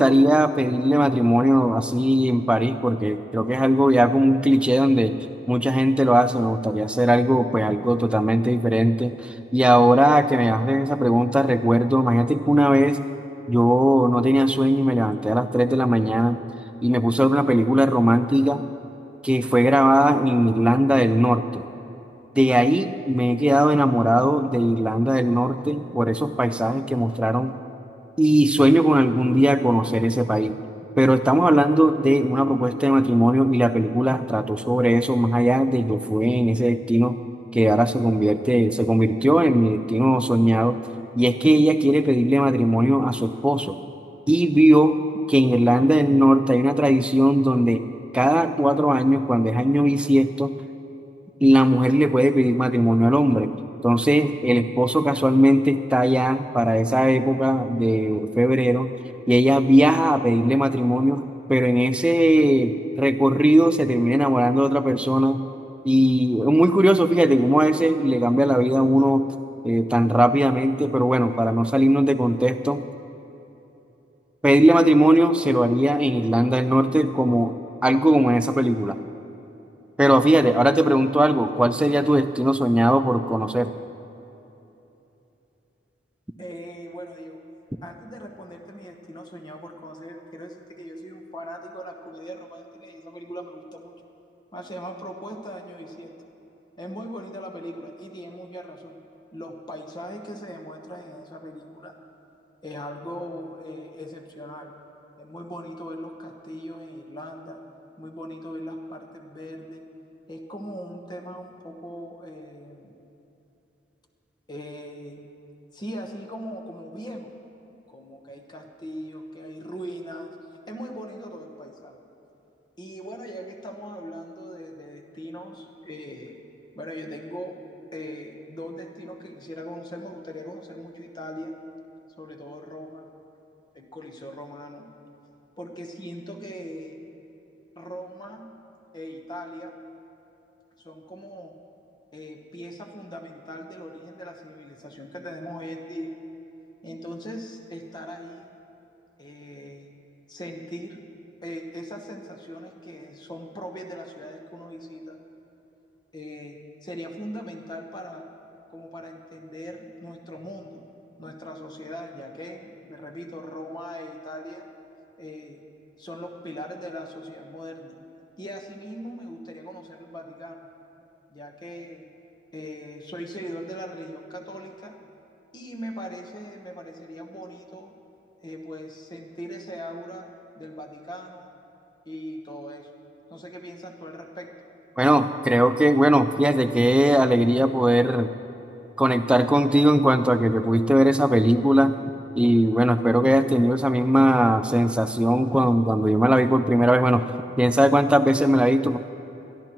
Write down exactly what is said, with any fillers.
gustaría pedirle matrimonio así en París porque creo que es algo ya como un cliché donde mucha gente lo hace. Me gustaría hacer algo, pues algo totalmente diferente. Y ahora que me haces esa pregunta, recuerdo, imagínate que una vez yo no tenía sueño y me levanté a las tres de la mañana y me puse a ver una película romántica que fue grabada en Irlanda del Norte. De ahí me he quedado enamorado de Irlanda del Norte por esos paisajes que mostraron y sueño con algún día conocer ese país. Pero estamos hablando de una propuesta de matrimonio y la película trató sobre eso, más allá de que fue en ese destino que ahora se convierte, se convirtió en mi destino soñado. Y es que ella quiere pedirle matrimonio a su esposo y vio que en Irlanda del Norte hay una tradición donde cada cuatro años, cuando es año bisiesto, la mujer le puede pedir matrimonio al hombre. Entonces, el esposo casualmente está allá para esa época de febrero y ella viaja a pedirle matrimonio, pero en ese recorrido se termina enamorando de otra persona. Y es muy curioso, fíjate, cómo a veces le cambia la vida a uno eh, tan rápidamente, pero bueno, para no salirnos de contexto, pedirle matrimonio se lo haría en Irlanda del Norte como algo como en esa película. Pero fíjate, ahora te pregunto algo, ¿cuál sería tu destino soñado por conocer? Eh, bueno, Diego, antes de responderte mi destino soñado por conocer, quiero decirte que yo soy un fanático de las comedias románticas y esa película me gusta mucho. Más se llama Propuesta de Año Bisiesto. Es muy bonita la película y tiene mucha razón. Los paisajes que se demuestran en esa película es algo eh, excepcional. Es muy bonito ver los castillos en Irlanda, muy bonito ver las partes verdes. Es como un tema un poco, eh, eh, sí, así como, como viejo, como que hay castillos, que hay ruinas. Es muy bonito todo el paisaje. Y bueno, ya que estamos hablando de, de destinos, eh, bueno, yo tengo eh, dos destinos que quisiera conocer. Me gustaría conocer mucho Italia, sobre todo Roma, el Coliseo Romano, porque siento que Roma e Italia son como eh, pieza fundamental del origen de la civilización que tenemos hoy en día. Entonces, estar ahí, eh, sentir eh, esas sensaciones que son propias de las ciudades que uno visita, eh, sería fundamental para, como para entender nuestro mundo, nuestra sociedad, ya que, me repito, Roma e Italia eh, son los pilares de la sociedad moderna. Y asimismo me gustaría conocer el Vaticano, ya que eh, soy seguidor de la religión católica y me, parece, me parecería bonito eh, pues, sentir ese aura del Vaticano y todo eso. No sé qué piensas tú al respecto. Bueno, creo que, bueno, fíjate qué alegría poder conectar contigo en cuanto a que te pudiste ver esa película y bueno, espero que hayas tenido esa misma sensación cuando, cuando yo me la vi por primera vez. Bueno, quién sabe cuántas veces me la he visto,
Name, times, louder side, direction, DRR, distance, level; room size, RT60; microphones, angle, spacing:
voice 1, 0.0-5.2 5.5-13.0 13.5-16.4 16.8-18.6 19.2-21.6 22.4-27.5 28.2-30.6 31.0-37.2 37.5-40.8 41.2-43.8 44.3-45.0 45.3-47.8 48.1-50.5 51.4-53.5 53.8-58.9 59.3-61.2 61.5-65.4 65.8-69.3 69.6-72.8 74.4-77.5 77.8-79.0 80.0-83.7 185.0-188.3 189.0-191.9 192.4-197.3 197.6-199.0, equal, 5° right, 10 dB, 0.4 m, -19 dB
voice 2, 86.4-87.4 87.8-94.0 94.5-96.1 96.8-99.0 99.3-101.9 102.6-104.7 105.2-107.6 108.0-109.8 110.3-113.0 114.5-115.2 115.7-117.3 117.9-120.4 120.7-122.0 122.8-126.4 126.7-127.5 127.9-131.5 132.2-133.1 133.7-134.9 135.6-137.0 137.8-138.5 138.9-139.7 140.8-141.5 142.1-146.1 146.8-148.5 149.2-149.9 150.3-151.0 151.4-155.2 156.1-158.3 158.7-160.8 161.2-164.7 165.2-165.6 166.0-168.0 168.4-170.7 171.3-172.0 172.5-175.0 175.5-177.9 178.4-180.2 180.5-181.5 182.0-182.9 183.3-184.5, equal, 25° left, 3 dB, 1.0 m, -39 dB
21.5 x 13.5 x 3.0 m, 3.0 s
head